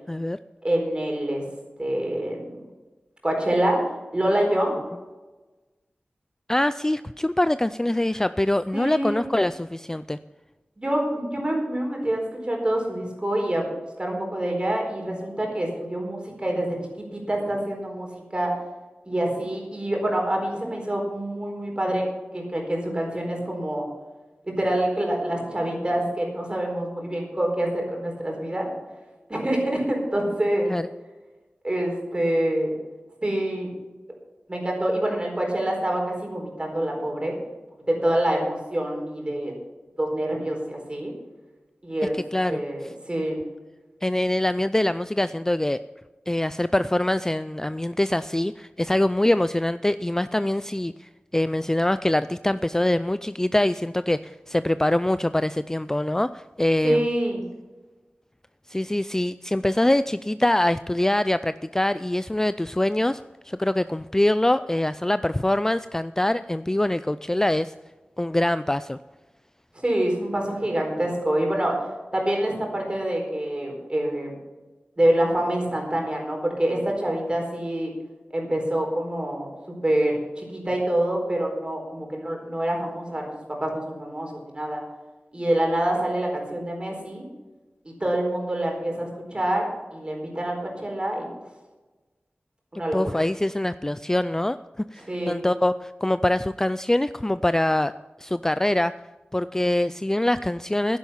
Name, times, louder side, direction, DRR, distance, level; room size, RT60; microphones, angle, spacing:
voice 1, 0.1-0.4 6.5-10.2 30.7-30.9 42.1-42.9 44.0-45.8 46.3-57.1 58.7-67.7 68.2-69.0 92.9-97.9 98.2-98.9 99.3-101.0, left 1 dB, 15° left, 13 dB, 0.3 m, -24 dB
voice 2, 0.6-1.4 1.8-2.4 3.2-3.8 4.1-4.8 8.7-9.2 10.8-13.7 14.0-16.8 17.1-18.5 19.1-22.1 22.3-23.8 24.4-28.7 29.3-30.7 31.6-32.7 33.2-33.7 34.5-37.4 37.9-39.5 40.0-41.1 41.8-42.1 42.5-43.4 56.8-57.4 69.8-71.8 72.1-74.3 75.0-77.9 78.3-79.5 79.8-84.8 85.3-87.3 87.8-89.6 89.9-91.3 92.7-93.0 95.1-95.4, right 1 dB, 30° right, 1 dB, 4.2 m, -26 dB
11.5 x 10.5 x 5.7 m, 1.2 s
wide cardioid pair, 85°, 4 cm